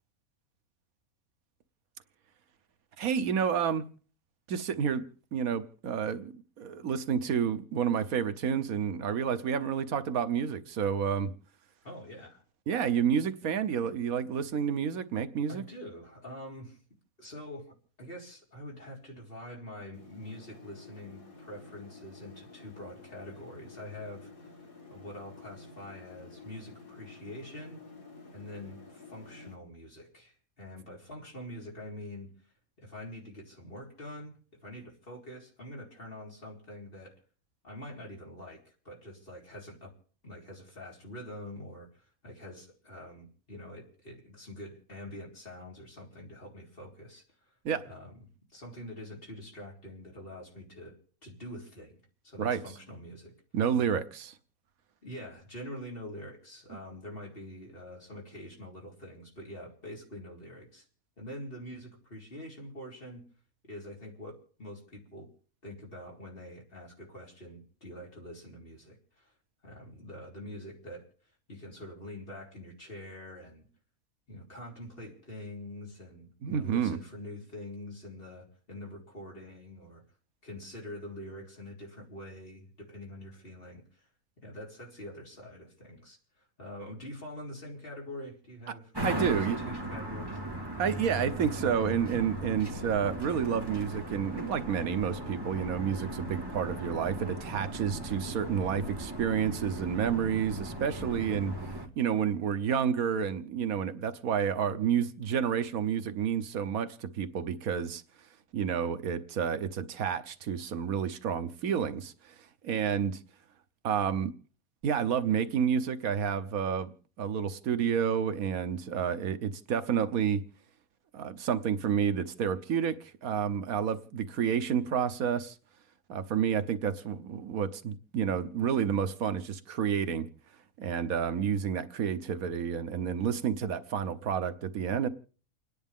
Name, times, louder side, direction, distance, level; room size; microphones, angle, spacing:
voice 1, 3.0-3.8 4.5-5.0 5.3-11.3 12.7-15.6 47.6-47.9 52.4-52.6 53.5-54.3 76.4-77.0 89.0-89.6 90.8-101.5 102.0-108.0 108.5-112.1 112.6-113.2 113.8-114.3 114.8-116.9 117.2-120.4 121.1-125.5 126.1-130.3 130.8-135.1, right 7 dB, 85° right, 1.4 m, -30 dB
voice 2, 11.8-12.4 15.5-16.8 17.2-24.5 24.9-27.8 28.3-32.3 32.8-37.2 37.6-40.0 40.2-41.9 42.2-47.2 47.8-53.4 55.0-60.8 61.2-63.2 63.6-65.3 65.6-69.3 69.6-71.1 71.5-73.6 74.3-80.0 80.4-83.8 84.4-86.2 86.6-90.4, left 1 dB, 40° left, 3.8 m, -45 dB
sound 1, 19.9-29.5, left 4 dB, 85° left, 2.7 m, -51 dB
sound 2, 88.9-101.9, right 1 dB, 15° right, 1.9 m, -38 dB
29.5 x 10.0 x 3.6 m
omnidirectional pair, 1.5 m